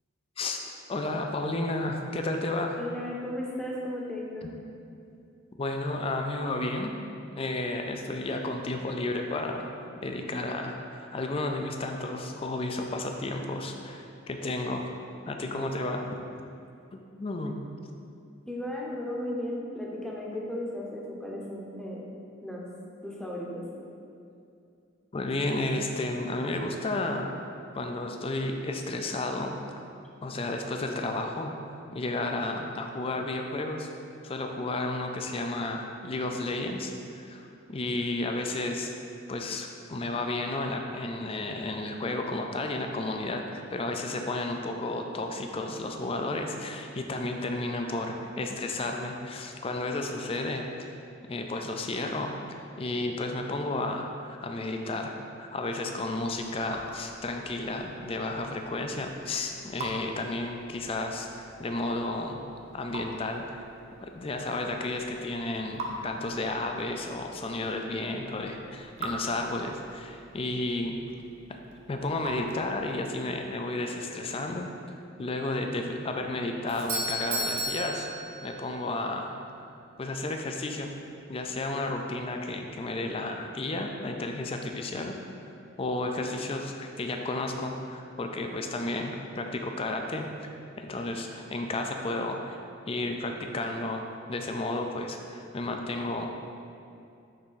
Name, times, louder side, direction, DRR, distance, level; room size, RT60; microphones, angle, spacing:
voice 1, 0.9-2.8 5.6-6.9 7.3-9.7 10.0-14.8 15.3-16.2 16.9-17.6 25.1-27.3 27.7-29.6 30.2-31.6 31.9-33.9 34.2-38.9 39.3-51.0 51.3-55.1 55.4-62.4 62.7-63.6 64.0-71.0 71.5-71.6 71.9-74.7 75.2-78.1 78.4-79.3 80.0-80.9 81.3-85.1 85.4-85.5 85.8-90.3 90.8-92.6 92.9-94.0 94.3-96.3, left 2 dB, 30° left, 4 dB, 0.4 m, -32 dB
voice 2, 2.8-4.5 18.5-22.1 22.4-22.7 23.0-23.7 48.4-48.5, left 1 dB, 5° left, -3 dB, 0.8 m, -35 dB
Raindrop / Drip, 56.0-73.2, right 1 dB, 30° right, 0.6 m, -45 dB
Doorbell, 76.7-78.8, right 1 dB, 80° right, 1.3 m, -33 dB
6.5 x 3.5 x 5.7 m, 2.6 s
head